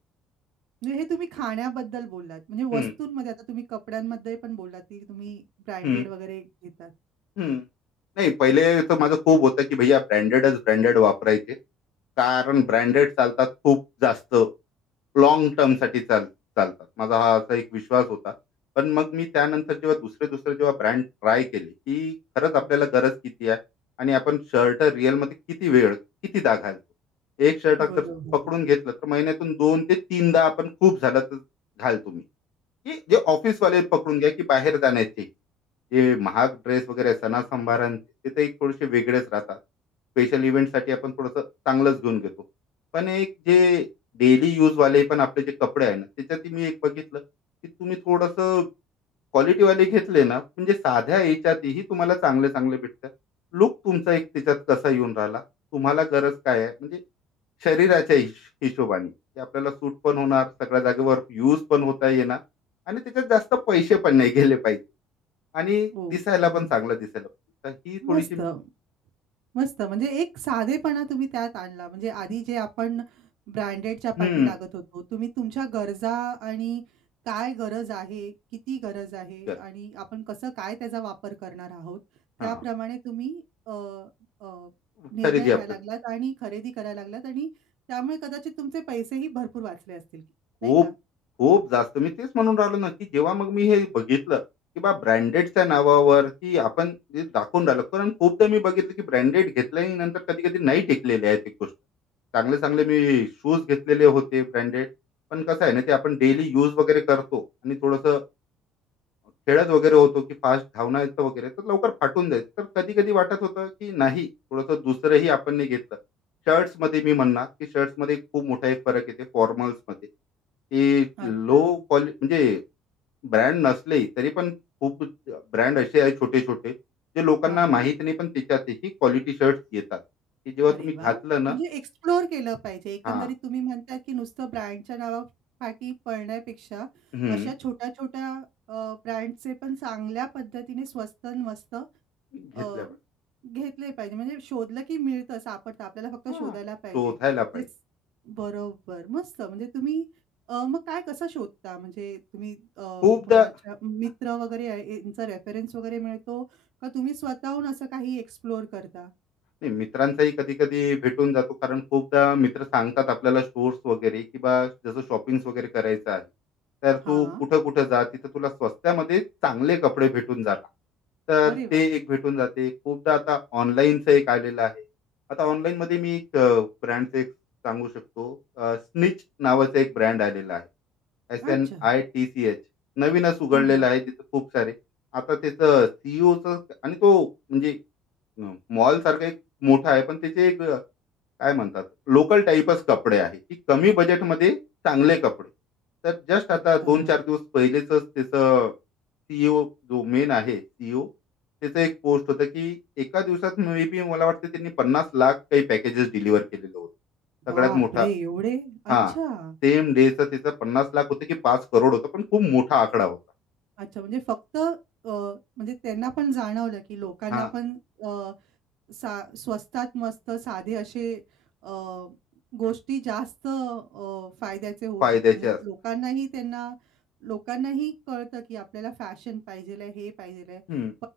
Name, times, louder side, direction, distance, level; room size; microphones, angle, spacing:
voice 1, 0.8-6.9 22.6-22.7 27.8-28.4 65.9-66.7 68.0-68.6 69.5-76.8 77.3-78.3 78.7-82.0 82.4-84.1 84.4-84.7 85.1-87.5 87.9-90.2 90.6-90.9 121.2-121.8 127.5-127.9 130.7-131.2 131.5-135.3 135.6-136.9 137.3-141.9 142.6-143.0 143.4-147.2 147.5-147.6 148.3-150.1 150.5-156.4 156.8-159.1 167.1-167.4 171.5-171.9 181.4-181.9 183.5-183.9 196.5-197.2 207.4-209.6 213.8-214.8 215.0-218.3 219.0-221.2 221.6-222.2 222.5-226.8 227.2-230.6, right 9 dB, 75° right, 0.4 m, -32 dB
voice 2, 8.2-11.4 12.2-14.5 15.1-16.3 16.6-16.7 17.0-18.3 18.8-23.1 23.4-23.6 24.0-25.3 25.6-26.0 26.3-26.8 27.4-27.9 28.5-31.4 31.8-32.2 32.9-35.2 35.9-38.0 38.4-39.6 40.2-42.3 42.9-43.9 44.2-45.3 45.6-47.2 47.8-48.7 49.3-52.8 53.5-55.4 55.7-57.0 57.6-59.1 59.4-62.4 62.9-64.8 65.5-67.2 67.6-68.2 74.2-74.5 79.5-79.6 82.4-82.5 85.2-85.6 90.6-90.9 91.4-94.4 94.8-101.7 102.3-104.9 105.3-108.2 109.5-115.8 116.5-117.5 117.7-119.0 119.3-119.7 120.7-122.6 123.2-124.5 124.8-124.9 125.3-126.7 127.2-128.7 129.0-130.0 130.6-131.5 133.0-133.3 137.1-137.5 142.7-142.9 146.3-146.6 146.9-147.6 153.0-153.5 159.6-166.2 166.8-168.1 168.3-170.6 171.3-174.7 175.4-177.3 177.6-177.9 178.2-179.1 179.4-180.6 181.3-182.6 183.0-184.0 184.3-184.7 185.1-187.8 188.4-189.3 189.6-190.8 191.4-193.4 193.7-194.6 194.8-195.3 196.0-198.7 199.3-201.1 201.6-202.8 203.1-206.9 207.6-208.1 208.9-209.1 209.6-211.0 211.4-213.2 217.3-217.5 225.0-225.6 230.7-230.9, left 8 dB, 85° left, 0.4 m, -22 dB
3.0 x 2.3 x 2.6 m
cardioid pair, 165°, 0 cm